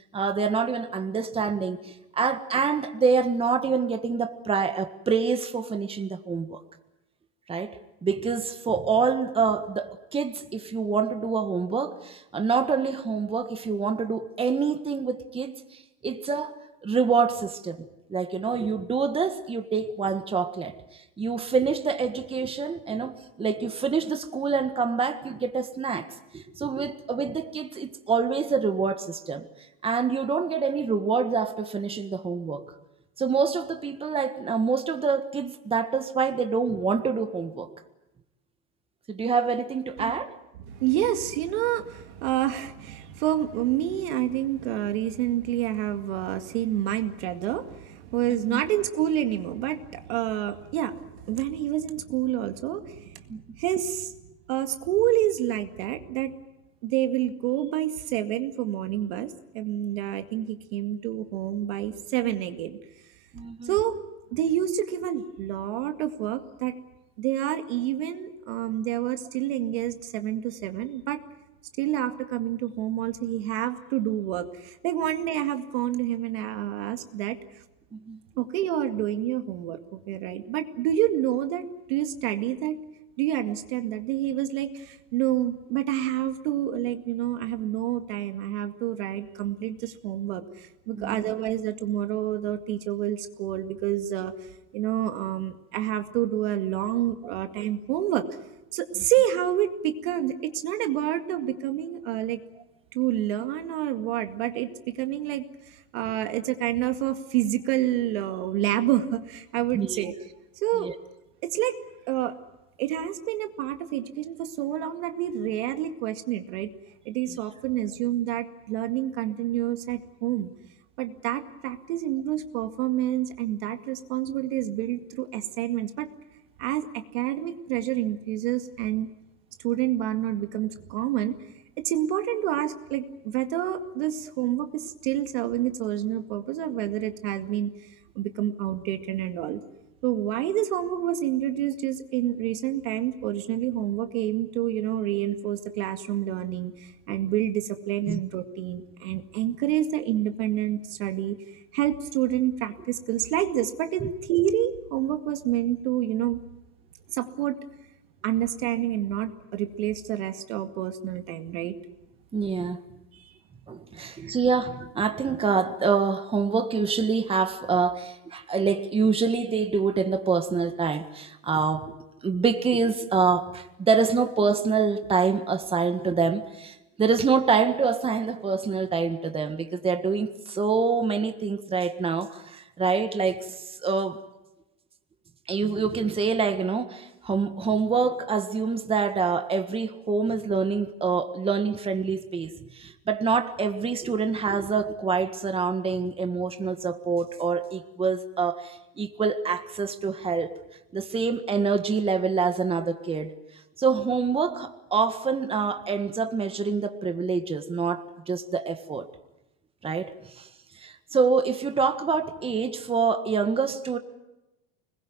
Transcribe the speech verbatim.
Uh, they are not even understanding, and, and they are not even getting the pri- uh, praise for finishing the homework, right? Because for all uh, the kids, if you want to do a homework, uh, not only homework, if you want to do anything with kids, it's a reward system. Like, you know, you do this, you take one chocolate. You finish the education, you know, like you finish the school and come back, you get a snacks. So with with the kids, it's always a reward system, and you don't get any rewards after finishing the homework. So most of the people, like uh, most of the kids, that is why they don't want to do homework. So do you have anything to add? Yes, you know, uh, for me, I think uh, recently I have uh, seen my brother who is not in school anymore. But uh, yeah, when he was in school, also, his uh, school is like that that they will go by seven for morning bus, and uh, I think he came to home by seven again. So they used to give a lot of work that they are even um, they were still engaged seven to seven, but still after coming to home also he have to do work. Like one day I have gone to him and I asked that, okay, you are doing your homework, okay, right, but do you know that, do you study that, do you understand that? He was like, no, but I have to, like, you know, I have no time, I have to write complete this homework, because Mhm. otherwise the tomorrow the teacher will scold, because uh, you know, um, I have to do a long uh, time homework. So see how it becomes, it's not about uh, becoming uh, like to learn or what, but it's becoming like uh, it's a kind of a physical uh, labor, I would say. Yes. So Yes. it's like uh, it has been a part of education for so long that we rarely question it, right? It is often assumed that learning continues at home, but that practice improves performance and that responsibility is built through assignments. But as academic pressure increases and student burnout becomes common, it's important to ask, like, whether this homework is still serving its original purpose or whether it has been become outdated and all. So why this homework was introduced is, in recent times, originally homework aimed to, you know, reinforce the classroom learning and build discipline and routine and encourage the independent study, help students practice skills like this. But in theory, homework was meant to, you know, support understanding and not replace the rest of personal time, right? Yeah. So yeah, I think uh, uh, homework usually have uh, like usually they do it in the personal time, uh, because uh, there is no personal time assigned to them. There is no time to assign the personal time to them because they are doing so many things right now, right? Like s- uh, you you can say, like, you know, home, homework assumes that uh, every home is learning uh, learning friendly space, but not every student has a quiet surrounding, emotional support, or equals uh, equal access to help the same energy level as another kid. So homework often uh, ends up measuring the privileges, not just the effort, right? So if you talk about age for younger students,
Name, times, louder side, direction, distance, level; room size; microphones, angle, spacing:
voice 1, 0.1-6.6 7.5-16.6 16.8-17.8 18.1-26.1 26.3-29.5 29.8-32.6 33.2-37.7 39.1-40.4 48.5-48.6 53.3-53.4 63.3-63.7 77.9-78.2 91.0-91.2 109.7-110.1 110.7-110.9 148.1-148.2 154.0-154.1 162.3-162.8 163.7-184.2 185.5-200.5 200.9-203.3 203.8-209.1 209.8-210.5 210.8-214.0, right 5 dB, 20° right, 1.6 m, -26 dB
voice 2, 40.6-53.2 53.6-54.1 54.5-56.3 56.8-62.8 63.6-64.0 64.3-66.8 67.2-71.2 71.8-77.4 78.4-82.8 83.2-94.3 94.7-98.3 98.7-102.4 102.9-110.1 110.6-110.9 111.4-111.8 112.1-112.3 112.8-116.7 117.1-120.5 121.0-126.1 126.6-129.1 129.6-131.4 131.8-137.7 138.2-139.6 140.0-156.4 157.1-157.6 158.2-161.8 163.1-163.3 164.0-164.3, right 13 dB, 85° right, 2.1 m, -28 dB
25.5 x 21.0 x 9.5 m
supercardioid pair, 140°, 29 cm